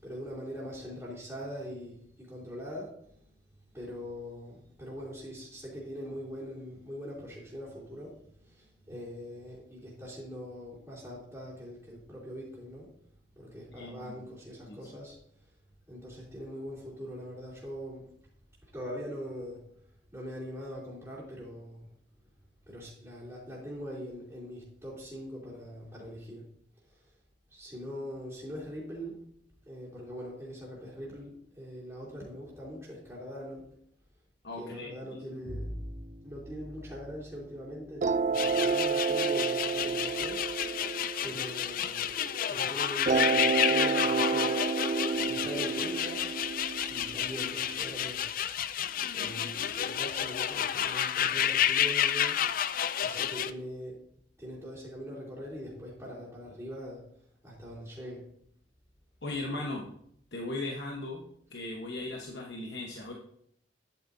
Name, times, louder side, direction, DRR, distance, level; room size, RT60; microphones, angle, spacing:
voice 1, 0.0-2.9 3.7-8.1 8.9-12.9 13.4-15.1 15.9-18.0 18.7-19.6 20.1-21.8 22.7-26.4 27.5-29.1 29.7-33.6 34.6-35.6 36.2-40.4 41.2-42.1 42.5-44.5 45.3-46.2 46.9-48.4 49.1-52.4 53.0-54.0 54.4-57.0 57.4-58.2, equal, 15° right, -10 dB, 3.2 m, -42 dB
voice 2, 13.7-14.2 14.7-14.8 34.4-34.9 35.3-35.4 59.2-59.8 60.3-63.1, left 2 dB, 70° left, -1 dB, 1.1 m, -38 dB
Bowed string instrument, 35.5-38.5, equal, 60° right, 2.6 m, -43 dB
sound 1, 38.0-42.4 43.1-48.0, right 5 dB, 45° right, 0.3 m, -30 dB
sound 2, 38.3-53.5, left 10 dB, 50° left, 0.4 m, -30 dB
10.5 x 8.6 x 2.7 m, 0.70 s
head